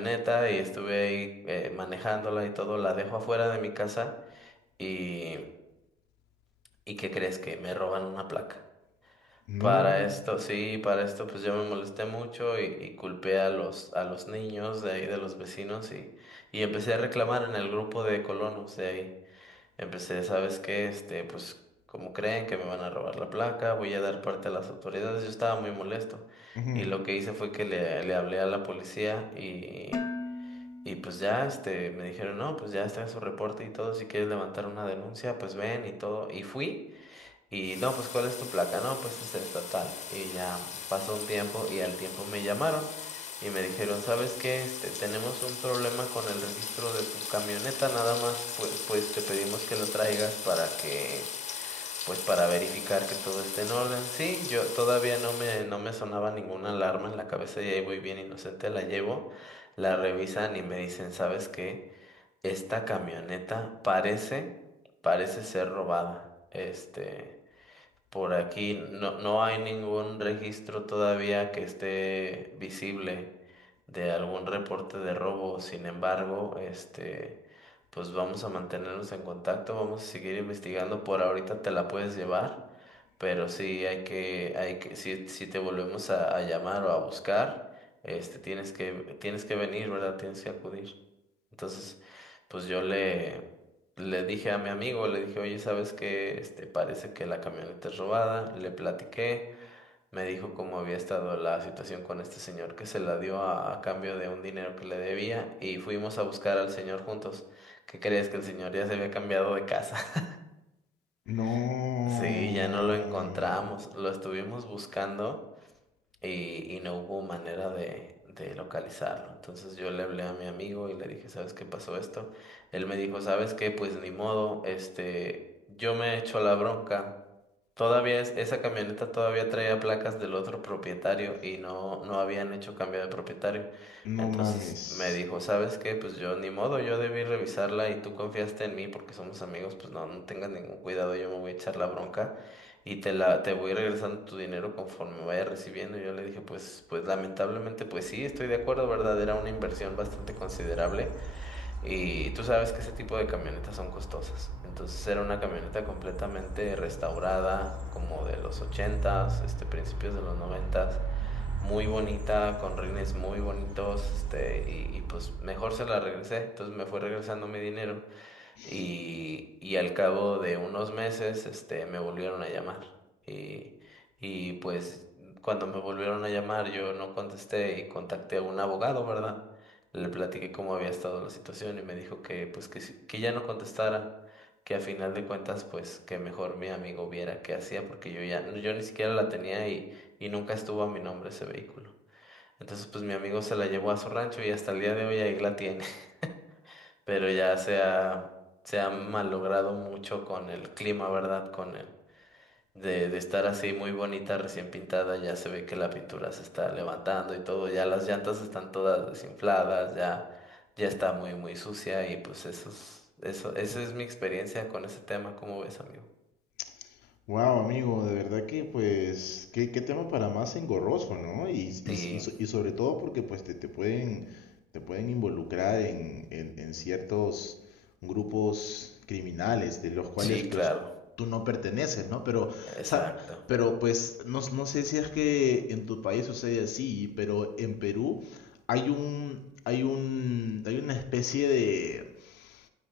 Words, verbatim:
Neta y estuve ahí eh, manejándola y todo, la dejo afuera de mi casa y, ¿y qué crees? Que me roban una placa. Para No. esto, sí, para esto pues yo me molesté mucho y, y culpé a los, a los niños de ahí, de los vecinos y, y empecé a reclamar en el grupo de colonos de ahí. Empecé, ¿sabes qué? Este, pues como creen que me van a robar la placa, voy a dar parte a las autoridades. Yo estaba muy molesto y Ujú. lo que hice fue que le, le hablé a la policía y, y pues ya, este, me dijeron, no, pues ya está su reporte y todo, si quieres levantar una denuncia, pues ven y todo. Y fui. Y no, pues ¿cuál es tu placa? No, pues es esta tal. Y ya pasó un tiempo y al tiempo me llamaron y me dijeron, ¿sabes qué? Este, tenemos un problema con el registro de tu camioneta, nada más, pues, pues te pedimos que lo traigas para que, pues para verificar que todo esté en orden. Sí, yo todavía no me, no me sonaba ninguna alarma en la cabeza y ahí voy bien inocente, la llevo, la revisan y me dicen, ¿sabes qué? Esta camioneta parece, parece ser robada. Este... Por aquí no, no hay ningún registro todavía que esté visible de algún reporte de robo. Sin embargo, este, pues vamos a mantenernos en contacto, vamos a seguir investigando. Por ahorita te la puedes llevar, pero sí hay que, hay que, si, si te volvemos a, a llamar o a buscar, este, tienes que, tienes que venir, ¿verdad? Tienes que acudir. Entonces, pues yo le, le dije a mi amigo, le dije, oye, ¿sabes qué? Este, parece que la camioneta es robada. Le platiqué, me dijo cómo había estado la situación con este señor que se la dio a, a cambio de un dinero que le debía y fuimos a buscar al señor juntos. ¿Qué crees? Que el señor ya se había cambiado de casa. Sí, ya no lo No. encontramos, lo estuvimos buscando y, y no hubo manera de, de localizarlo. Entonces yo le hablé a mi amigo y le dije, ¿sabes qué pasó esto? Él me dijo, ¿sabes qué? Pues ni modo, este, yo me he hecho la bronca. Todavía es, esa camioneta todavía traía placas del otro propietario y no, no habían hecho cambio de propietario. No Entonces me mames. dijo, ¿sabes qué? Pues yo ni modo, yo debí revisarla y tú confiaste en mí porque somos amigos, pues no, no tengas ningún cuidado, yo me voy a echar la bronca y te la, te voy regresando tu dinero conforme vaya recibiendo. Y yo le dije, pues, pues lamentablemente, pues sí, estoy de acuerdo, ¿verdad? Era una inversión bastante considerable y tú sabes que ese tipo de camionetas son costosas. Entonces era una camioneta completamente restaurada, como de los ochentas, este, principios de los noventas, muy bonita, con rines muy bonitos, este, y, y pues mejor se la regresé. Entonces me fue regresando mi dinero y, y al cabo de unos meses, este, me volvieron a llamar. Y, y pues cuando me volvieron a llamar yo no contesté y contacté a un abogado, ¿verdad? Le platiqué cómo había estado la situación y me dijo que pues que, si- que ya no contestara, que a final de cuentas pues que mejor mi amigo viera qué hacía porque yo ya, yo ni siquiera la tenía y, y nunca estuvo a mi nombre ese vehículo. Entonces pues mi amigo se la llevó a su rancho y hasta el día de hoy ahí la tiene. Pero ya se ha, se ha malogrado mucho con el clima, ¿verdad? Con el, de, de estar así muy bonita, recién pintada, ya se ve que la pintura se está levantando y todo, ya las llantas están todas desinfladas, ya, ya está muy, muy sucia y pues eso es, eso, esa es mi experiencia con ese tema, ¿cómo ves, amigo? Wow, amigo, de verdad que pues, qué, qué tema para más engorroso, ¿no? Y, y, y so- y Sí, sobre todo porque pues te, te pueden, te pueden involucrar en, en, en ciertos grupos criminales de los cuales sí, pues claro, tú no perteneces, ¿no? Pero, sa- exacto. pero pues no, no sé si es que en tu país sucede así, pero en Perú hay un, hay un, hay una especie de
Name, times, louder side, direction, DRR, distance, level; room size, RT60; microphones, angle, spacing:
voice 1, 0.0-4.5 4.8-5.5 6.9-8.6 9.6-21.5 21.9-30.0 30.4-30.6 30.9-64.5 65.0-66.3 66.5-67.3 67.6-90.9 91.6-93.4 94.0-110.4 111.4-111.6 112.0-115.4 116.2-118.1 118.4-125.4 125.7-127.1 127.8-172.9 173.3-179.3 179.6-191.6 192.1-196.1 196.6-198.2 198.6-201.8 202.2-202.5 202.7-216.0 221.9-222.3 230.2-230.9 232.8-233.4, left 1 dB, ahead, 5 dB, 1.0 m, -33 dB
voice 2, 9.5-10.1 26.5-26.8 111.3-113.5 134.0-135.2 168.6-168.8 217.3-224.4 224.7-227.5 228.0-230.6 231.2-233.1 233.5-238.4 238.7-239.4 239.7-242.6, left 8 dB, 85° left, 7 dB, 0.6 m, -31 dB
Dishes pots and pans, 29.9-32.0, left 3 dB, 20° left, 0.3 m, -39 dB
sound 1, 37.6-55.6, left 8 dB, 45° left, 0.7 m, -38 dB
sound 2, 148.3-165.9, right 2 dB, 25° right, 1.4 m, -35 dB
12.0 x 4.9 x 3.3 m, 0.92 s
cardioid pair, 110°, 17 cm